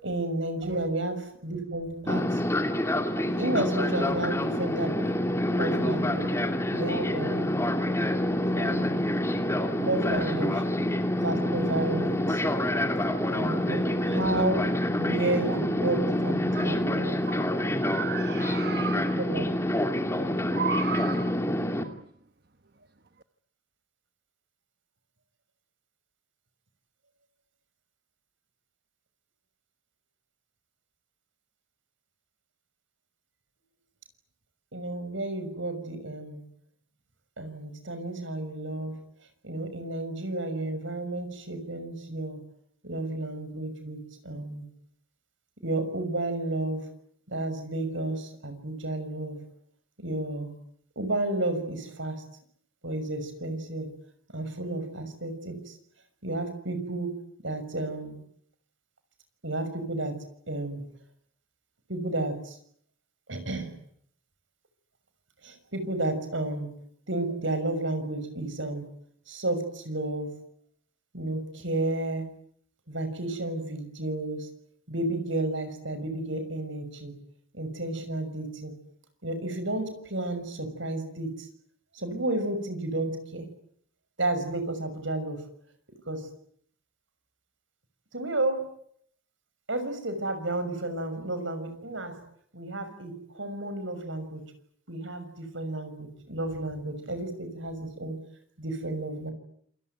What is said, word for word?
In Nigeria, we have different parts. thirty-two thousand feet, seatbelt signs off for now. Different type Feel free to of move out the cabin as needed. Armory guys ask that you have your seatbelt fastened while seated. fast environment. We're showing right at about one hour and fifty minutes of flight time remaining. And that should put us into our band orders right at eight forty local time, eight forty. You know, where you grew up, the um, um, determines how you love. You know, in Nigeria, your environment shapes your love language with um, your urban love. That's Lagos, Abuja love. Your urban love is fast, but it's expensive and full of aesthetics. You have people that um, you have people that um, people that people that um think their love language is um soft love, you know, care, vacation videos, baby girl lifestyle, baby girl energy, intentional dating. You know, if you don't plan surprise dates, some people even think you don't care. That's Lagos Abuja love. Because to me, oh, every state have their own different lang- love language. In as we have a common love language, we have different language, love language. Every state has its own different love language.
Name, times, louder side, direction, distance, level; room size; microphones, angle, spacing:
voice 1, 0.0-2.4 3.3-5.1 5.5-6.3 6.7-7.6 8.6-9.1 9.8-10.6 11.2-12.4 13.3-14.6 15.0-17.3 19.1-19.5 34.7-36.4 37.4-38.9 39.4-42.4 42.8-44.7 45.6-46.9 47.3-49.4 50.0-50.6 51.0-52.2 52.8-53.9 54.3-55.8 56.2-57.1 57.4-58.2 59.4-60.2 60.5-60.8 61.9-62.6 63.3-63.7 65.4-66.7 67.1-68.9 69.3-70.3 71.1-72.2 72.9-74.5 74.9-77.1 77.5-78.7 79.2-81.5 81.9-83.5 84.2-85.4 86.1-86.3 88.1-88.7 89.7-92.2 92.5-94.4 94.9-98.1 98.6-99.3, right 2 dB, 70° right, 6.1 m, -32 dB
Fixed-wing aircraft airplane, 2.1-21.8, left 1 dB, 15° left, 2.6 m, -27 dB
voice 2, 17.9-19.2 20.5-21.4 21.8-22.0, right 5 dB, 50° right, 1.2 m, -34 dB
27.5 x 22.0 x 9.4 m
head